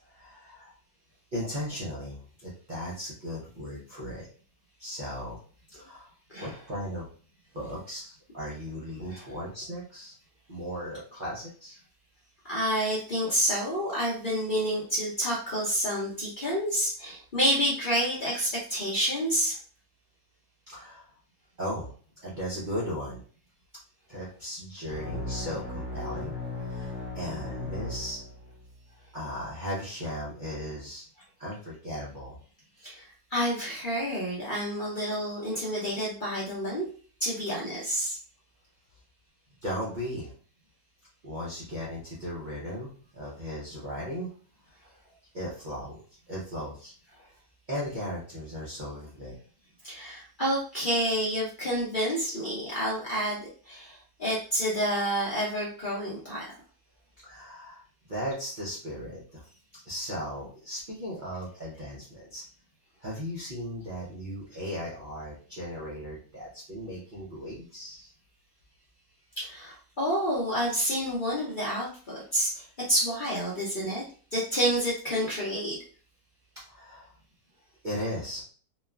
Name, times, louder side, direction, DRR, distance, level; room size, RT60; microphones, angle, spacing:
voice 1, 0.1-0.7 1.3-4.3 4.8-5.4 5.8-6.1 6.4-7.1 7.5-10.1 10.5-11.8 20.7-21.2 21.6-21.9 22.2-23.2 24.1-26.4 26.6-28.2 29.1-31.1 31.4-32.4 39.6-40.3 41.2-44.3 44.7-44.8 45.3-46.0 46.3-46.9 47.7-49.4 57.2-59.4 59.9-62.4 63.0-68.1 76.7-77.1 77.8-78.4, equal, 45° right, -7 dB, 0.6 m, -37 dB
voice 2, 12.4-19.6 32.8-36.9 37.2-38.2 49.8-56.5 69.4-74.0 74.3-75.8, equal, 45° left, -6 dB, 0.7 m, -29 dB
sound 1, 24.9-28.7, left 2 dB, 65° left, 1.0 m, -36 dB
3.1 x 2.3 x 2.3 m, 0.42 s
omnidirectional pair, 1.7 m